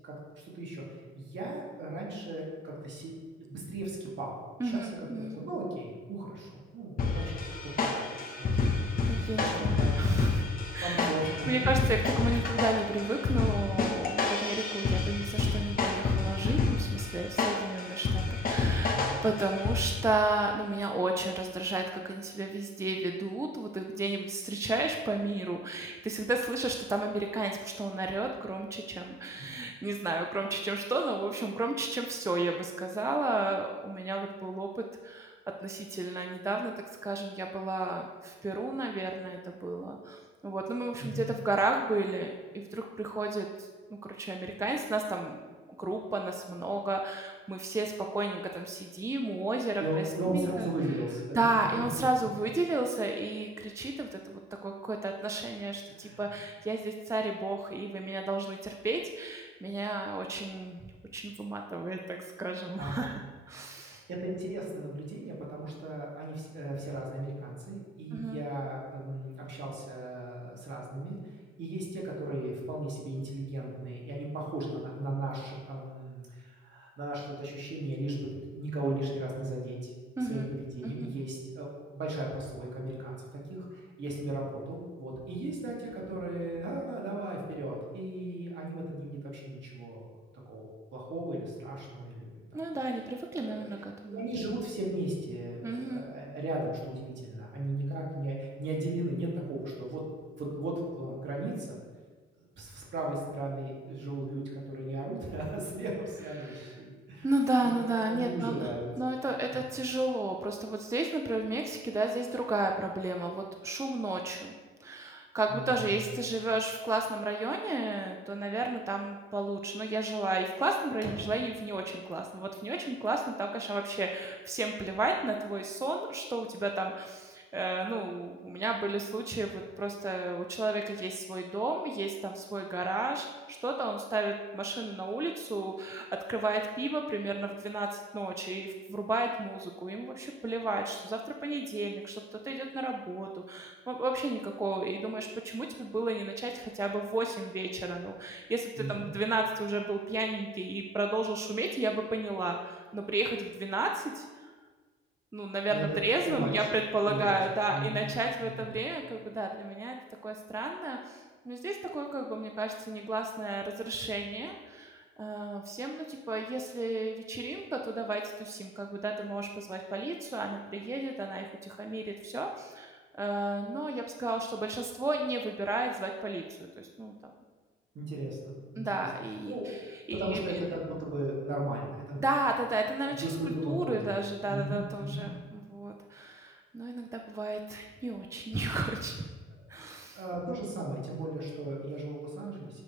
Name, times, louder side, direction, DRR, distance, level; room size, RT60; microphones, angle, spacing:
voice 1, 0.4-4.3 4.6-4.9 5.3-7.3 7.8-8.0 8.4-10.0 10.8-11.7 18.9-19.2 29.4-29.5 41.0-41.3 49.8-51.9 55.9-56.2 62.8-63.1 63.8-71.3 71.6-79.9 80.2-90.1 90.5-92.3 93.2-93.7 94.0-100.0 100.4-101.7 102.6-107.3 107.6-108.9 109.5-109.6 115.5-116.0 148.8-149.1 155.7-156.0 156.2-156.5 157.0-157.3 157.7-158.1 158.4-158.6 177.9-179.1 179.5-179.8 180.1-182.2 183.1-184.1 184.5-185.3 190.1-192.8, right 1 dB, 65° right, -3 dB, 2.4 m, -36 dB
voice 2, 4.6-5.4 9.1-10.4 10.7-11.1 11.5-19.0 19.2-35.3 35.6-36.7 37.0-43.7 44.1-45.4 45.8-50.0 50.3-50.7 51.3-60.8 61.1-64.0 68.1-68.4 80.2-80.5 80.8-81.1 92.5-94.2 95.6-96.1 106.4-106.6 107.2-108.7 109.0-114.5 114.8-154.5 155.3-160.0 160.2-177.1 178.8-179.8 180.1-180.6 182.2-183.3 183.7-189.3 189.7-190.2, right 2 dB, 15° right, 3 dB, 0.6 m, -33 dB
sound 1, 7.0-20.1, left 3 dB, 45° left, 1.1 m, -29 dB
10.0 x 5.1 x 3.3 m, 1.4 s
cardioid pair, 90°, 20 cm